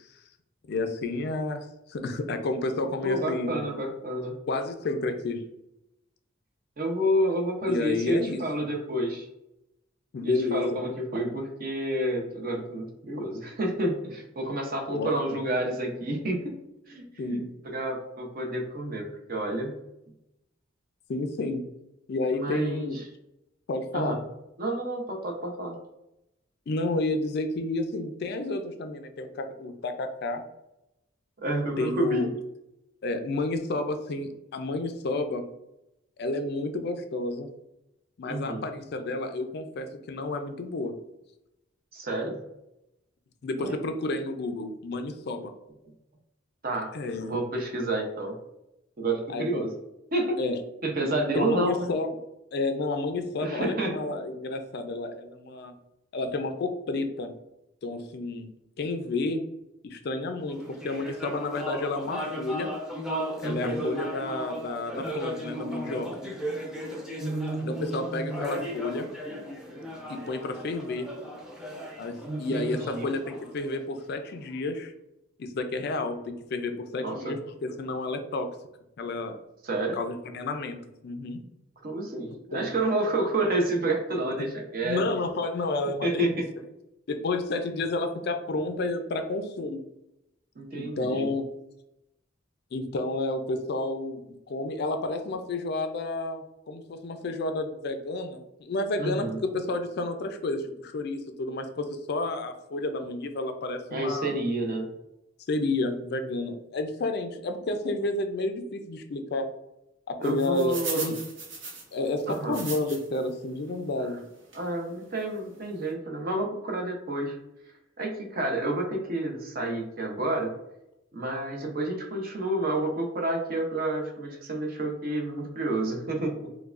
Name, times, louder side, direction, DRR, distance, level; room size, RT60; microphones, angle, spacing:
voice 1, 0.6-1.6 1.9-3.8 4.5-5.4 7.7-8.4 10.1-10.6 14.9-15.4 17.2-17.5 21.1-21.7 22.1-23.0 23.7-24.2 26.7-30.4 31.8-32.3 33.0-35.4 36.2-37.5 38.2-40.9 43.4-45.5 46.9-47.3 49.3-49.6 50.4-50.6 51.3-52.1 52.5-55.7 56.1-57.3 57.8-58.5 58.8-59.4 59.8-62.7 63.4-66.1 67.6-69.1 70.1-71.1 72.0-74.9 75.4-78.5 79.0-79.4 79.8-80.8 81.0-81.4 82.5-82.8 84.8-86.3 87.1-89.8 90.7-91.5 92.7-104.4 105.5-109.5 110.1-111.2 111.9-114.2, left 2 dB, 55° left, 7 dB, 0.4 m, -31 dB
voice 2, 3.0-4.4 6.8-9.3 10.2-16.5 16.8-17.4 17.6-19.7 22.4-22.9 23.9-24.2 24.6-25.8 31.4-32.3 38.2-38.7 41.9-42.4 43.6-43.7 46.6-46.9 47.2-48.4 49.0-49.7 50.1-50.4 50.8-51.9 53.4-54.0 63.4-63.8 67.2-68.5 72.2-73.1 77.0-77.3 79.6-80.0 81.8-85.0 86.0-86.5 90.6-91.3 99.0-99.4 103.9-104.9 110.2-111.2 112.3-112.6 114.0-114.1 114.5-117.4 118.0-120.5 121.1-126.5, right 1 dB, 50° right, 2 dB, 0.7 m, -29 dB
sound 1, 60.5-74.2, equal, 5° right, 0.6 m, -36 dB
sound 2, 110.2-113.2 113.7-113.8 114.5-114.7 115.2-115.3 115.5-115.7, right 3 dB, 70° right, 1.0 m, -37 dB
4.6 x 2.2 x 2.4 m, 0.87 s
head